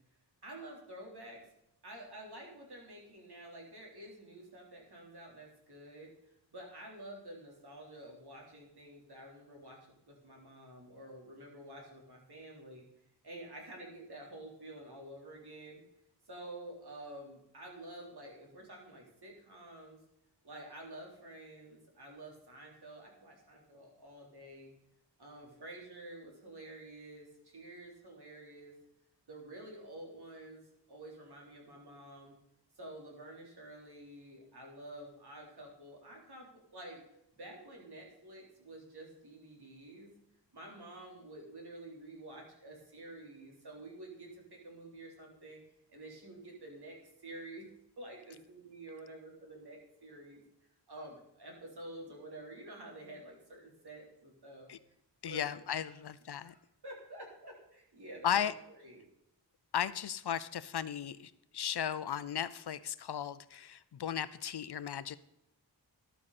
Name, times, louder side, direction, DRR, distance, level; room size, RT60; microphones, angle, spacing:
voice 1, 0.4-1.4 1.8-6.1 6.5-9.8 10.1-12.9 13.2-15.8 16.3-20.0 20.4-24.7 25.2-28.7 29.3-32.3 32.7-37.0 37.3-40.1 40.5-45.6 45.9-47.7 48.0-50.4 50.9-54.7 55.3-55.4 56.4-58.5 58.8-59.0, right 1 dB, 60° right, -1 dB, 3.9 m, -49 dB
voice 2, 55.2-56.5 58.2-58.5 59.7-65.2, left 9 dB, 65° left, 15 dB, 0.6 m, -36 dB
13.5 x 11.5 x 4.2 m, 0.82 s
wide cardioid pair, 95°, 44 cm